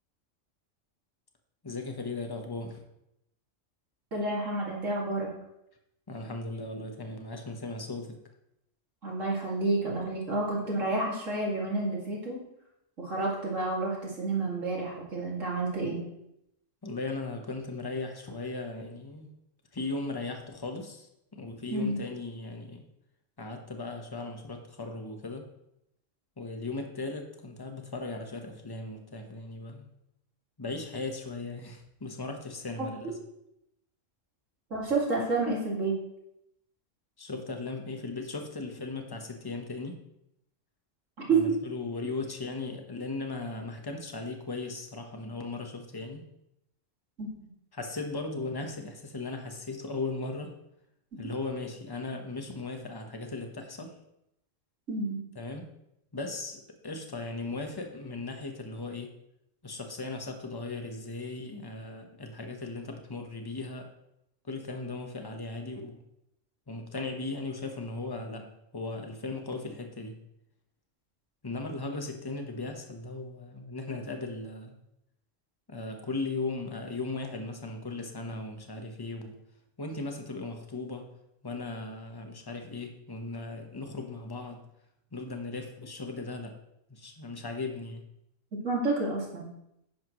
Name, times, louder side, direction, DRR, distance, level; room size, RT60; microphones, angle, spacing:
voice 1, 1.6-2.8 6.1-8.2 16.8-19.3 19.7-22.9 23.4-25.5 26.4-29.9 30.6-33.2 37.2-40.0 41.3-46.3 47.7-50.6 51.2-54.0 55.3-55.7 56.1-59.2 59.6-63.9 64.4-66.0 66.7-70.2 71.4-74.8 75.7-79.4 79.8-81.1 81.4-84.6 85.1-86.6 86.9-88.0, left 3 dB, 20° left, 3 dB, 1.1 m, -37 dB
voice 2, 4.1-5.3 9.0-12.4 13.0-16.0 21.7-22.0 34.7-36.0 41.3-41.6 47.2-47.3 54.9-55.2 88.6-89.5, right 3 dB, 80° right, -3 dB, 2.8 m, -29 dB
10.0 x 9.6 x 3.1 m, 0.82 s
omnidirectional pair, 1.3 m